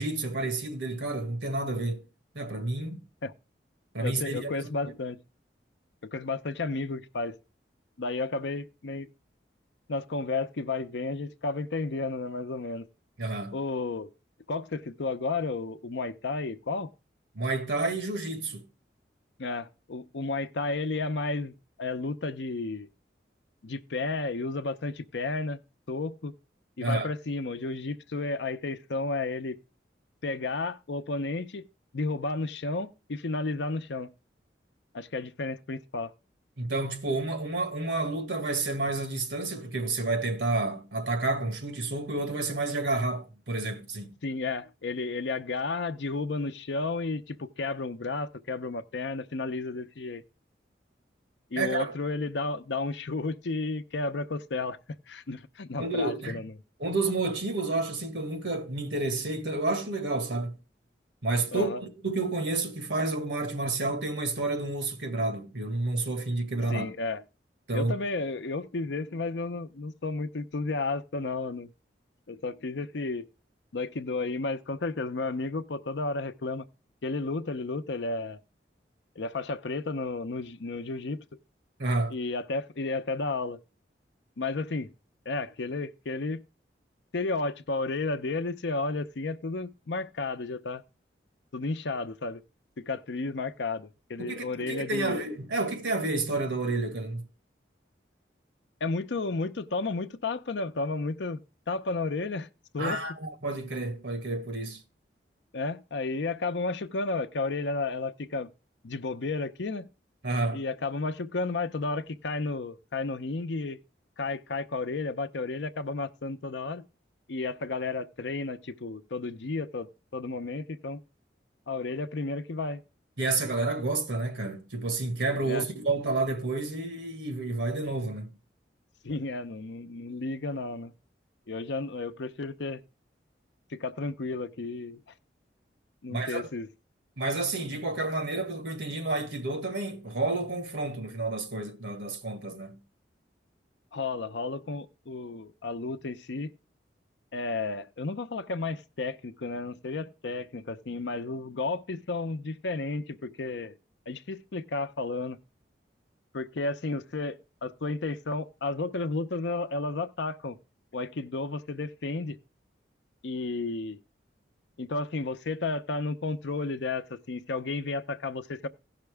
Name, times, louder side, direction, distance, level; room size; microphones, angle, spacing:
voice 1, 0.0-2.0 2.3-3.0 3.9-4.7 13.2-13.6 17.3-18.6 26.8-27.1 36.6-44.1 51.6-51.9 55.8-56.4 56.8-60.6 61.2-66.9 67.7-67.9 81.8-82.1 94.2-97.2 102.8-104.8 110.2-110.6 123.2-128.3 136.1-136.5 137.2-142.8, right 2 dB, 80° right, 1.7 m, -30 dB
voice 2, 4.0-5.2 6.0-7.4 8.0-9.1 9.9-12.9 13.5-14.1 14.5-16.9 19.4-22.9 23.6-25.6 25.9-26.3 26.8-29.6 30.2-31.7 31.9-34.1 34.9-36.1 44.2-50.2 51.5-54.8 55.1-56.6 61.5-61.8 66.7-67.2 67.7-71.7 72.3-73.3 73.7-76.7 77.0-78.4 79.2-81.2 82.1-83.6 84.4-84.9 85.3-86.4 87.1-90.8 91.5-92.4 92.8-95.3 98.8-101.4 101.7-102.5 102.7-103.0 105.5-108.5 108.8-109.9 110.5-113.8 114.2-116.8 117.3-121.0 121.7-122.8 125.4-125.7 129.0-130.9 131.5-132.8 133.7-135.0 136.0-136.7 143.9-146.5 147.3-153.7 154.1-155.4 156.3-160.6 160.9-162.4 163.2-164.0 164.8-168.7, left 3 dB, 75° left, 0.7 m, -32 dB
16.5 x 5.8 x 3.4 m
head